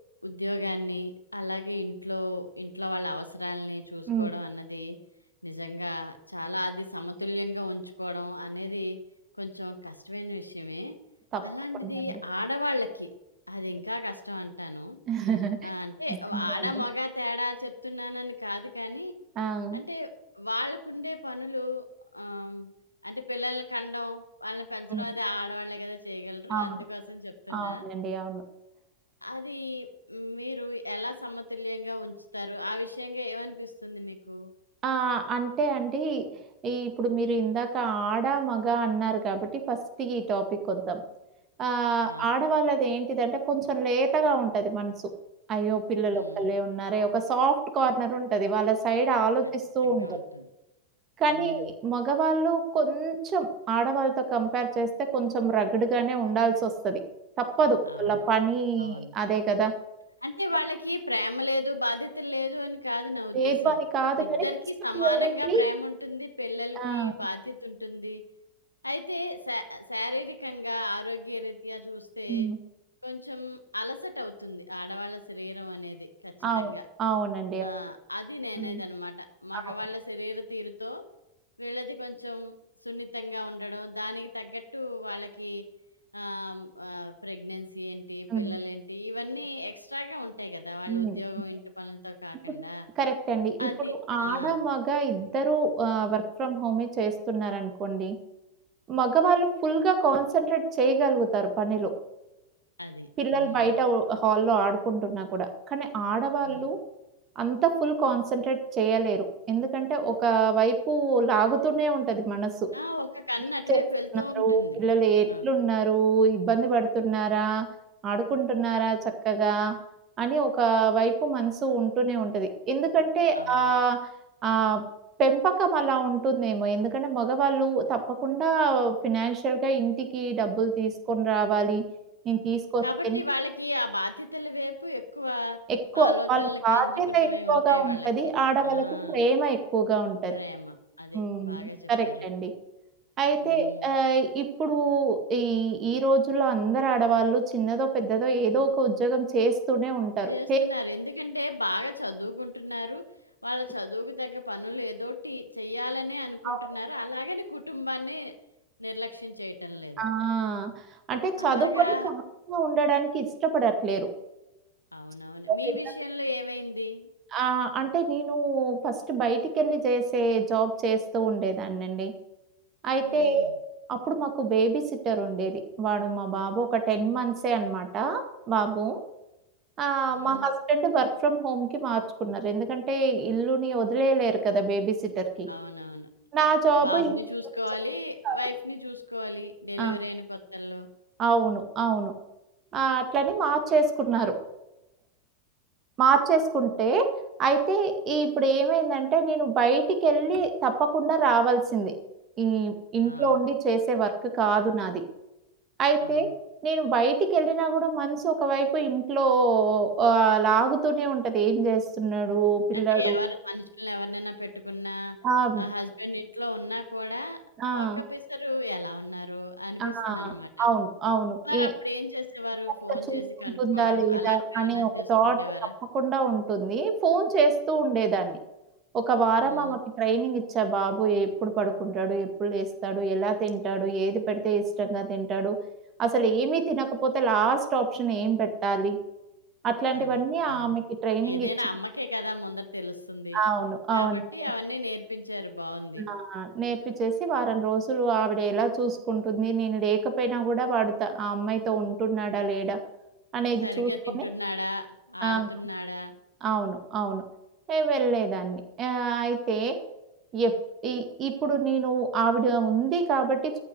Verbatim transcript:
ఉద్యోగాన్ని, అలాగే ఇంట్లో ఇంట్లో వాళ్ళ అవసరాలని హ్మ్. చూసుకోవడం అన్నది నిజంగా చాలా అది సమతుల్యంగా ఉంచుకోవడం అనేది కొంచెం కష్టమైన విషయమే. అలాంటిది తప్పకుండా అండి. ఆడవాళ్ళకి అది ఇంకా కష్టం అంటాను. ఆ! అంటే ఆడ, నిజంగానే. మగ తేడా చెప్తున్నానని కాదు కానీ, ఆ! అంటే వాళ్ళకుండే పనులు ఆహ్, అంటే పిల్లల్ని కనడం, వాళ్ళని పెంచడం హ్మ్. అది ఆడవాళ్ళే కదా చేయగలరు. అవును. అందుకోసం చెప్తున్నా. అవునండి. అవును. అది మీరు ఎలా సమతుల్యంగా ఉంచుతారు? ఆ విషయంగా ఏమనిపిస్తుంది మీకు? ఆ! అంటే అండి, ఈ ఇప్పుడు మీరు ఇందాక ఆడ, మగ అన్నారు కాబట్టి ఫస్ట్ ఈ టాపిక్ కొద్దాం. ఆహ్, హ్మ్. ఆడవాళ్ళది ఏంటిదంటే కొంచెం లేతగా ఉంటది మనసు. అయ్యో! హ్మ్. పిల్లలొక్కళ్ళే ఉన్నారే, ఒక సాఫ్ట్ కార్నర్ ఉంటది. వాళ్ళ సైడ్ ఆలోచిస్తూ ఉంటారు. హ్మ్. కానీ హ్మ్. మగవాళ్ళు కొంచెం ఆడవాళ్ళతో కంపేర్ చేస్తే కొంచెం రగడ్‌గానే ఉండాల్సొస్తది. తప్పదు. వాళ్ళ అవును. పని అవును. అదే కదా! అంటే సో వాళ్ళకి ప్రేమ లేదు, బాధ్యతలు లేదు అని కాదు నా లేదు ఉద్దేశ్యం. అని కాదు కానీ ఇద్దరికీ ఫస్ట్ సమానంగా ప్రయారిటీ ప్రేముంటుంది, ఆ! పిల్లలకి బాధ్యతుంటుంది. అయితే శా శారీరకంగా ఆరోగ్యరీత్యా చూస్తే హ్మ్. కొంచెం అలసటవుతుంది ఆడవాళ్ళ శరీరం అనేది అవును. ఖచ్చితంగా. అవునండి. ఆ! అవును. అది హ్మ్. నేనేదనమాట. అవును. మగవాళ్ళ శరీర తీరుతో వీళ్ళది కొంచెం సున్నితంగా ఉండడం, దానికి తగ్గట్టు వాళ్ళకి ఆహ్, ఆహ్, ప్రెగ్నెన్సీ ఏంటి, హ్మ్. పిల్లలేంటి ఇవన్నీ ఎక్స్‌ట్రాగా ఉంటాయి గదా! వాళ్ళ హ్మ్. ఉద్యోగం, ఇంటి పనులతో ఇప్పుడు కాకుండా. కరెక్ట్ అండి. ఇప్పుడు అది ఆ! ఆడ, మగ ఇద్దరూ ఆహ్, వర్క్ ఫ్రమ్ హోమే చేస్తున్నారనుకోండి. మగవాళ్ళు ఫుల్‌గా కాన్సంట్రేట్ చేయగలుగుతారు పనిలో. అది. పిల్లలు హ్మ్. బయట ఓ హాల్‌లో ఆడుకుంటున్నా కూడా. కానీ ఆడవాళ్ళు అంత ఫుల్ కాన్సంట్రేట్ చేయలేరు. ఎందుకంటే ఒక వైపు లాగుతూనే ఉంటది మనసు. ఆ! ఒక కన్ను ఏం అటువైపు వెళ్తూ చేస్తున్నారు? ఉంటుంది. పిల్లలు ఆ! ఎట్లున్నారు? ఇబ్బంది పడుతున్నారా? ఆడుకుంటున్నారా చక్కగా? అని ఒక వైపు మనసు ఉంటూనే ఉంటది. ఎందుకంటే అవును. ఆహ్, ఆహ్, పెంపకం అలా ఉంటుందేమో. ఎందుకంటే మగవాళ్ళు తప్పకుండా ఫినాన్షియల్‌గా ఇంటికి డబ్బులు తీసుకొని రావాలి. నేను తీసుకొస్తేనే కాబట్టి వాళ్ళకి ఆ బాధ్యతల వైపు ఎక్కువ ఎక్కువ వాళ్ళ ఆలోచనలు బాధ్యత కేంద్రీకృతమై ఎక్కువగా ఉంటాయి ఉంటది. వాళ్ళకి. ఆ! ఆడవాళ్ళకి ప్రేమ ఎక్కువగా ఉంటది. ప్రేమ. అది. హ్మ్. బాగా కరెక్ట్ చెప్పారు. అండి. అయితే హ్మ్. ఆహ్, ఇప్పుడు ఈ ఈ రోజుల్లో అందరు ఆడవాళ్ళు చిన్నదో, పెద్దదో ఏదో ఒక ఉద్యోగం చేస్తూనే ఉంటారు. చే చేస్తున్నారు. ఎందుకంటే బాగా చదువుకుంటున్నారు. వాళ్ళ చదువుకు తగ్గ పనులు ఏదోటి చెయ్యాలనే అవును. అనుకుంటున్నారు. అలాగని కుటుంబాన్ని నిర్లక్ష్యం చేయటం లేదు. ఆ! అంటే చదువుకొని అలాగా ఖాళీగా ఉండడానికి ఇష్టపడట్లేరు. అవునవును. మీ విషయంలో ఏమైంది? ఆ! అంటే నేను ఫస్ట్ బయటికెళ్ళి చేసే జాబ్ చేస్తూ ఉండేదాన్నండి. అయితే హ్మ్. అప్పుడు మాకు బేబీ సిట్టర్ ఉండేది. వాడు మా బాబు ఒక పది మంత్సే అన్నమాట బాబు. ఆహ్, మా హ్మ్. హస్బెండ్ వర్క్ ఫ్రమ్ హోమ్‌కి మార్చుకున్నారు. ఎందుకంటే ఇల్లుని వదిలేయలేరు కదా! బేబీ సిట్టర్‌కి. అవునవును. నా జాబ్ బాబుని ఇంట్లో చూసుకోవాలి, కాదు. వైఫ్‌ని చూసుకోవాలి. ఆ! డెలివరీ అయిన కొత్తల్లో. అవును. అవును. ఆ! అట్లని మార్చేసుకున్నారు. మార్చేసుకుంటే, అయితే ఇప్పుడేమైందంటే, నేను బయటికెళ్ళి తప్పకుండా రావాల్సిందే. ఈ ఆ! ఇంట్లో ఉండి చేసే వర్క్ కాదు నాది. అయితే అవును. నేను బయటికెళ్ళినా గూడా మనసు ఒకవైపు ఇంట్లో ఆహ్, లాగుతూనే ఉంటది. ఏం జేస్తున్నాడు అంటే పిల్లాడు? ఎవరు మనుషుల్ని ఎవరినైనా పెట్టుకున్నా, ఆ! ఆహ్, హస్బెండ్ ఇంట్లో ఉన్నా కూడా ఆ! ఒక పిసరు ఎలా ఉన్నారో ఆ! అనిపిస్తుందనమాట. అవును. అవును. ఏ మరప్పుడు ఏం చేసేవారు? సరిగ్గా ఫోను చేసి చూసుకుంటుందా కనుక్కోవడం లేదా అలాంటి అనే పనులేమైనా ఒక థాట్ చేసుకునేవారా? తప్పకుండా ఉంటుంది. ఫోను చేస్తూ ఉండేదాన్ని. ఒక వారం హ్మ్. ఆమెకి ట్రైనింగ్ ఇచ్చా. బాబు ఎప్పుడు పడుకుంటాడు? ఎప్పుడు లేస్తాడు? ఎలా తింటాడు? ఏది పెడితే ఇష్టంగా తింటాడు? అసలు ఏమీ తినకపోతే లాస్ట్ ఆప్షన్ ఏం పెట్టాలి? హ్మ్. అట్లాంటివన్నీ హ్మ్. ఆమెకి ట్రైనింగ్ ఏదైనా ఇచ్చి అమ్మకే కదా ముందర తెలుస్తుంది. అవును. అవును. కాబట్టి అవన్నీ నేర్పించారు. బావుంది. ఆ! నేర్పించేసి వారం రోజులు ఆవిడ ఎలా చూసుకుంటుంది, నేను లేకపోయినా గూడా వాడు త ఆ అమ్మాయితో ఉంటున్నాడా, లేడా అనేది సరిగ్గా చూసుకొని తింటున్నాడా? ఆ! ఆడుతున్నాడా? అవును. అవును. ఏ వెళ్ళేదాన్ని. ఆహ్, అయితే ఎప్ ఇ ఇప్పుడు నేను ఆవిడ ఉంది కాబట్టి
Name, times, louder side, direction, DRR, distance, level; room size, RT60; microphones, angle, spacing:
voice 1, 0.2-5.0 5.4-9.0 9.4-11.0 11.4-13.1 13.5-15.0 15.6-19.1 19.7-20.1 20.3-21.8 22.1-22.7 23.0-27.8 29.2-34.5 42.0-42.3 46.1-46.5 49.8-50.5 51.3-51.7 57.9-58.3 58.7-59.1 60.2-63.8 64.2-68.2 68.8-72.5 73.0-76.8 77.6-81.0 81.6-82.5 82.8-85.6 86.1-92.9 93.6-94.6 102.8-103.8 106.4-106.7 112.7-114.8 115.1-115.5 123.3-123.7 132.8-135.6 135.9-138.3 138.6-139.2 140.3-142.3 143.4-143.9 150.3-153.0 153.4-158.3 158.8-160.1 161.4-162.1 164.9-167.1 173.0-173.5 180.1-180.5 185.5-186.1 186.8-190.9 203.0-203.4 206.0-206.3 212.7-215.2 215.6-217.4 217.7-220.7 221.4-225.7 229.4-229.8 239.9-240.2 240.5-240.8 241.2-243.4 243.9-246.0 253.6-256.1, left 1 dB, 85° left, 8 dB, 1.1 m, -34 dB
voice 2, 11.8-12.2 15.1-15.7 16.3-16.8 19.4-19.8 24.9-25.0 26.5-26.8 27.5-28.4 34.8-36.2 36.6-41.0 41.6-44.9 45.5-50.2 51.2-57.0 57.4-59.7 63.3-64.4 64.9-65.6 66.8-67.1 72.3-72.6 76.4-77.7 78.6-78.8 79.7-79.8 88.3-88.6 90.9-91.2 93.0-98.2 98.9-101.9 103.2-106.8 107.4-112.7 113.7-113.8 114.1-117.7 118.0-119.0 119.2-119.8 120.2-124.0 124.4-124.8 125.2-131.8 132.2-133.2 135.7-140.3 141.1-142.5 143.2-150.6 156.4-156.6 160.0-160.7 161.1-162.2 162.5-164.1 165.5-165.7 167.3-172.1 172.8-173.5 173.9-179.0 179.8-185.5 186.3-187.1 188.3-188.4 189.8-190.0 191.2-192.1 192.7-194.4 196.0-197.1 197.4-201.9 202.4-205.0 205.8-206.3 206.6-213.2 215.2-215.7 217.6-218.0 219.8-220.3 220.6-221.7 222.9-223.2 223.6-225.4 225.9-228.4 228.9-235.6 236.0-239.0 239.6-241.5 243.3-244.2 246.0-252.8 253.3-254.2 255.2-255.5 256.4-257.2 257.7-259.8 260.3-260.5 260.8-263.6, right 5 dB, 30° right, 7 dB, 2.0 m, -25 dB
14.0 x 5.9 x 8.0 m, 0.93 s
figure-of-eight pair, 90°, 0 cm